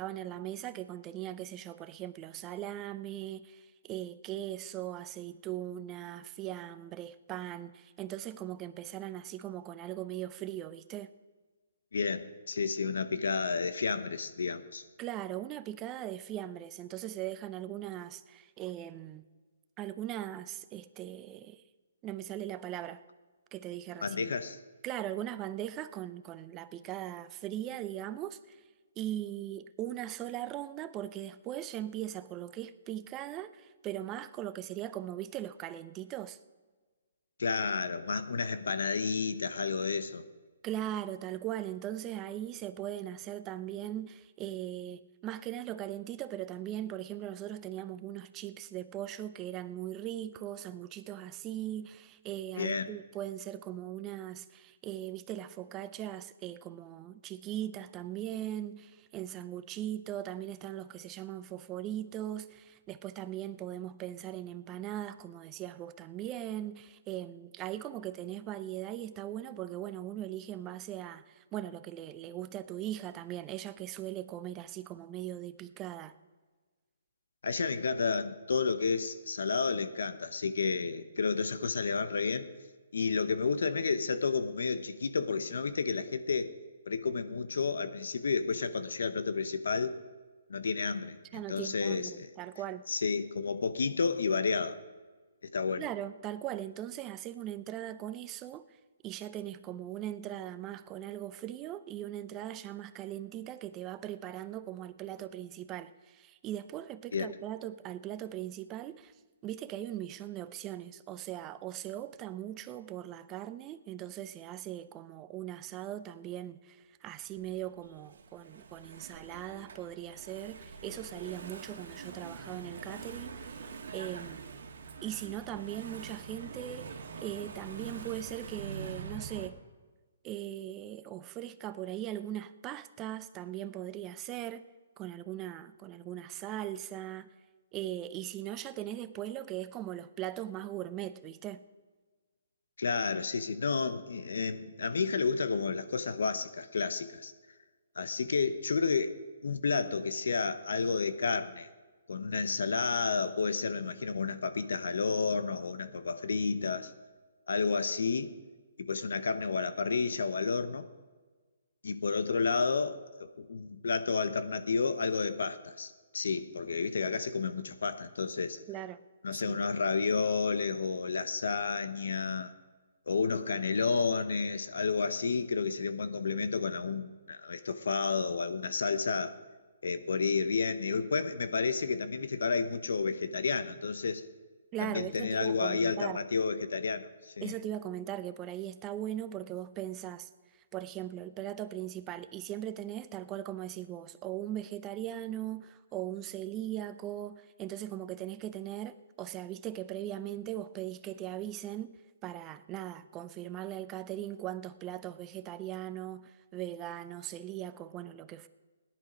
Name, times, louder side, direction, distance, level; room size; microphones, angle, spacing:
voice 1, 0.0-11.1 15.0-19.3 19.8-21.6 22.0-23.0 23.5-24.3 24.8-28.6 29.0-36.4 40.6-76.1 91.3-92.9 95.8-98.6 99.0-109.1 109.4-124.4 125.0-129.6 130.2-134.6 135.0-137.3 137.7-141.6 168.7-169.0 169.3-169.6 184.7-186.2 187.4-190.3 190.7-201.9 202.2-208.5, right 12 dB, 20° right, 0.5 m, -39 dB
voice 2, 11.9-14.8 24.0-24.6 37.4-40.2 52.6-52.9 77.4-82.5 82.9-86.5 86.9-89.9 90.5-92.3 92.9-94.8 95.5-95.9 107.1-107.3 142.8-147.3 148.0-149.2 149.4-151.7 152.1-156.9 157.5-158.3 158.8-160.9 161.8-168.6 169.2-172.5 173.1-179.3 179.8-184.2 184.8-187.5, left 5 dB, 80° left, 0.9 m, -31 dB
Engine / Mechanisms, 117.3-129.5, right 5 dB, 70° right, 1.6 m, -45 dB
17.0 x 10.5 x 5.2 m
hypercardioid pair, 150°, 0 cm